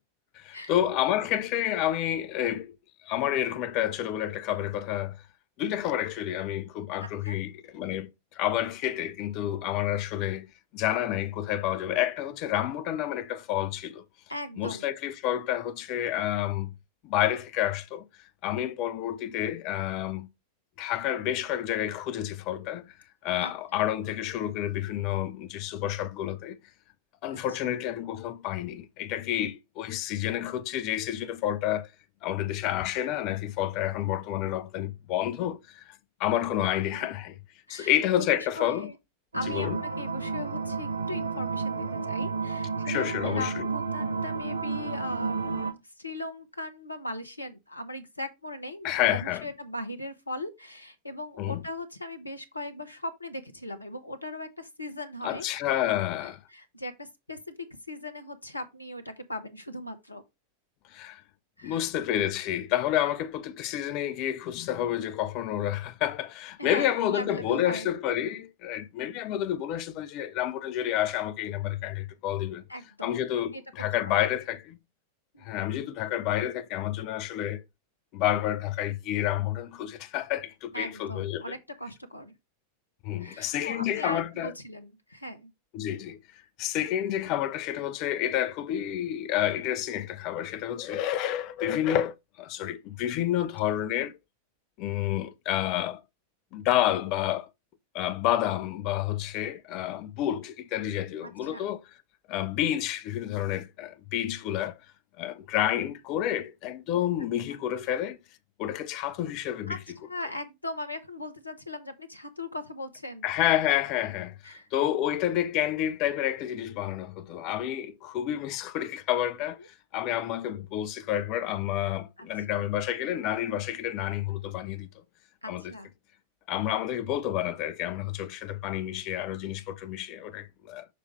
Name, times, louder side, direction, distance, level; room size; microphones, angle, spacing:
voice 1, 0.3-2.7 3.0-5.2 5.6-10.5 10.7-14.0 14.6-16.7 17.0-18.1 18.4-20.3 20.8-22.9 23.2-26.6 27.2-31.9 32.2-37.4 37.7-38.9 39.5-39.8 42.9-43.7 48.8-49.4 51.4-51.6 55.2-56.4 60.9-61.2 61.6-72.6 73.0-74.8 75.4-77.6 78.1-81.5 83.0-84.5 85.7-86.2 86.6-94.2 94.8-96.0 96.5-97.5 97.9-101.8 102.3-104.8 105.2-108.2 108.6-109.8 113.2-114.4 114.7-119.6 119.9-124.9 125.5-125.7 126.5-130.9, left 12 dB, 40° left, 0.7 m, -29 dB
voice 2, 7.0-7.4 14.3-14.8 23.4-23.5 27.6-27.7 36.9-37.1 37.7-38.9 39.3-39.7 40.0-55.5 56.5-60.2 61.6-61.8 66.6-67.9 72.7-73.1 73.5-73.6 74.0-74.1 75.3-75.5 80.7-82.3 83.2-85.5 101.2-101.7 109.7-109.8 110.0-113.3 114.4-114.7 122.2-122.7 125.4-125.9, left 1 dB, 85° left, 1.1 m, -39 dB
sound 1, 39.3-45.7, right 4 dB, 80° right, 0.9 m, -31 dB
6.8 x 5.0 x 3.2 m
figure-of-eight pair, 90°, 0 cm